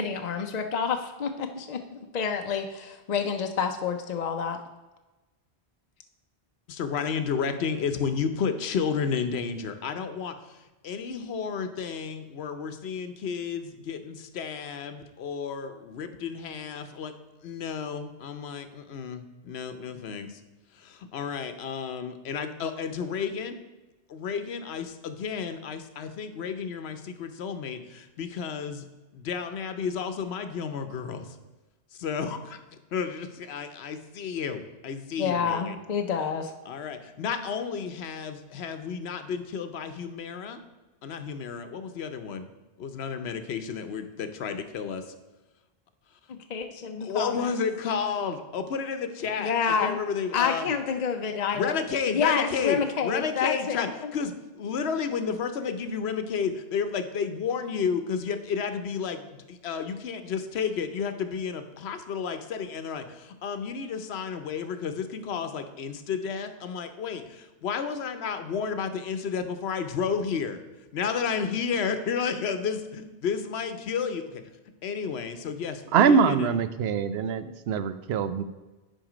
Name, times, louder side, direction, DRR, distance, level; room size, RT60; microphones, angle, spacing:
voice 1, 0.0-4.6 35.2-36.5 46.3-47.4 49.4-50.0 50.3-51.7 52.1-54.1, left 6 dB, 50° left, 5 dB, 0.6 m, -28 dB
voice 2, 6.7-17.1 17.4-20.4 20.7-23.6 24.1-28.9 29.1-31.4 31.9-35.8 36.7-40.6 41.0-42.5 42.8-45.1 47.0-50.7 51.5-70.6 70.9-74.4 74.8-76.6, left 6 dB, 85° left, 9 dB, 1.0 m, -32 dB
voice 3, 75.9-78.4, right 6 dB, 80° right, 12 dB, 0.8 m, -23 dB
9.1 x 5.1 x 5.0 m, 1.1 s
omnidirectional pair, 1.1 m